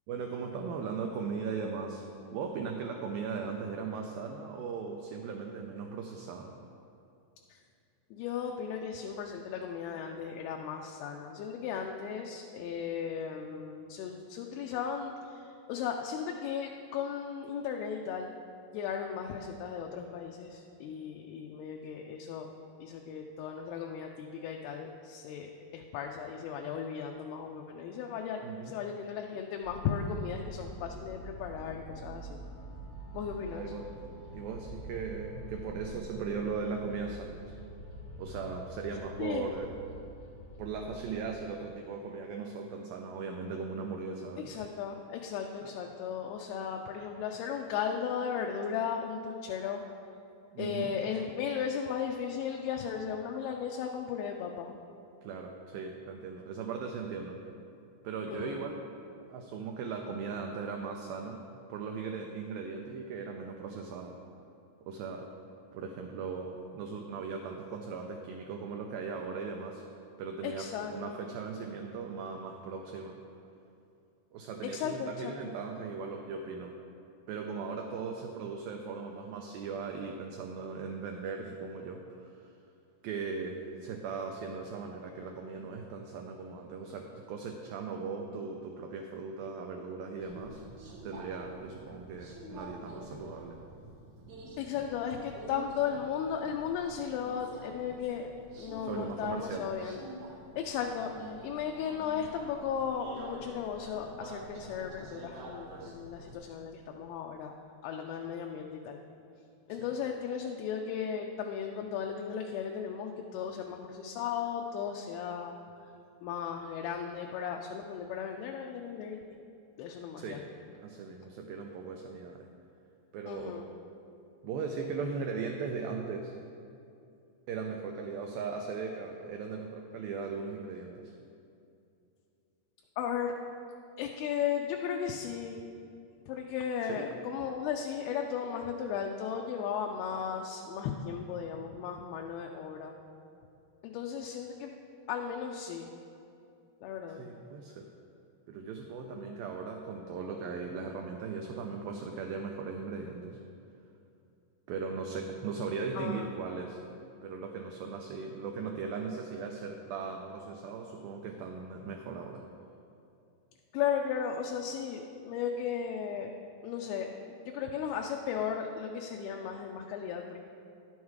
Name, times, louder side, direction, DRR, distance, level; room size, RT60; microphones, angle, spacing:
voice 1, 0.1-2.0 2.3-6.6 28.4-28.7 33.5-33.9 34.3-37.5 38.2-39.8 40.6-44.5 45.6-45.7 50.5-50.9 55.2-57.4 58.0-58.9 59.3-61.4 61.7-64.2 64.8-65.3 65.7-69.8 70.2-73.2 74.3-76.8 77.3-82.6 83.0-90.6 91.0-93.6 98.8-99.7 109.8-109.9 120.2-120.5 120.8-122.5 123.1-123.6 124.4-126.4 127.5-131.1 136.8-137.1 147.1-147.9 148.5-153.4 154.7-156.8 157.2-162.5, right 5 dB, 85° right, 2 dB, 2.1 m, -38 dB
voice 2, 8.1-18.3 18.7-22.5 22.8-32.4 33.1-33.6 39.2-39.5 44.4-49.8 50.6-54.8 58.3-58.6 70.4-71.2 74.7-75.6 94.6-98.3 98.6-100.0 100.6-107.5 107.8-109.0 109.7-115.6 116.2-119.4 119.8-120.4 123.3-123.6 133.0-133.3 134.0-135.6 136.3-143.0 143.8-144.8 145.1-145.9 146.8-147.2 149.1-149.2 155.9-156.5 163.7-166.3 166.6-167.2 167.4-170.4, left 7 dB, 80° left, 2 dB, 2.4 m, -36 dB
sound 1, 29.6-41.4, right 1 dB, 60° left, 0.9 m, -46 dB
Subway metro underground, 90.2-106.4, right 1 dB, 65° right, 1.9 m, -48 dB
11.0 x 7.3 x 4.7 m, 2.6 s
omnidirectional pair, 4.8 m